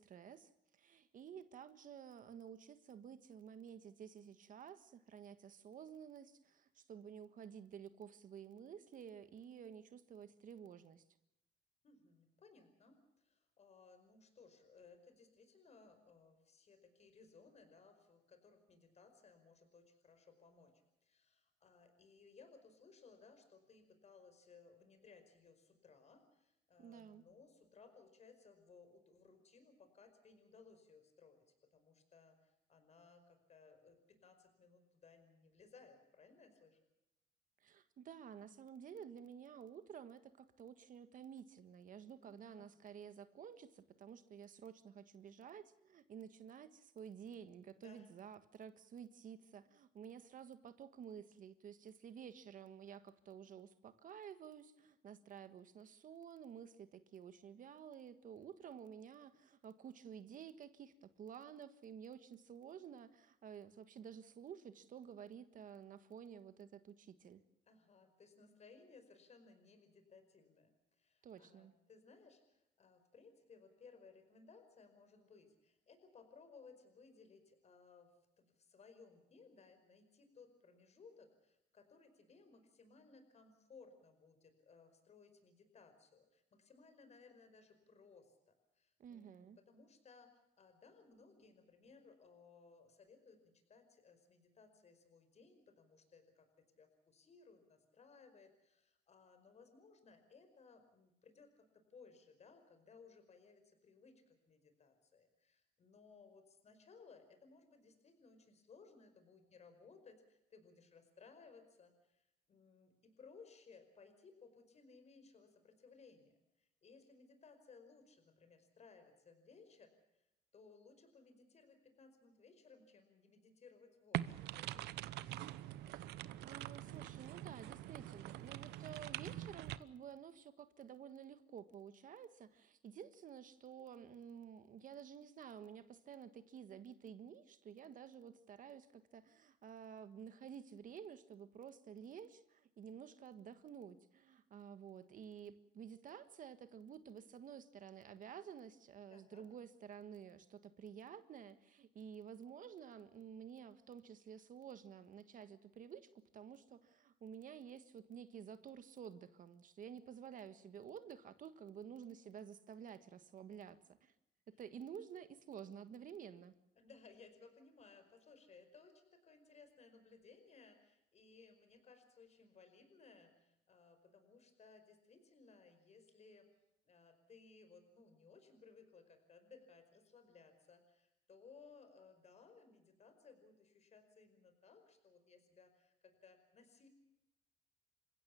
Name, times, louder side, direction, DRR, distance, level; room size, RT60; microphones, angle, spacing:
voice 1, 0.0-11.0 26.8-27.2 37.6-67.4 71.2-71.7 89.0-89.6 125.8-126.2 126.4-164.1 164.5-166.6, right 8 dB, 50° right, 11 dB, 1.6 m, -52 dB
voice 2, 11.8-20.7 21.0-31.4 31.7-36.8 42.2-42.7 47.7-48.1 63.8-63.9 67.7-78.1 78.4-120.2 120.5-125.2 149.1-149.5 166.7-176.5 176.8-186.9, left 4 dB, 40° left, 8 dB, 5.1 m, -63 dB
sound 1, 124.1-129.8, right 14 dB, 85° right, 0.9 m, -45 dB
28.5 x 16.0 x 7.0 m, 0.84 s
cardioid pair, 110°, 17 cm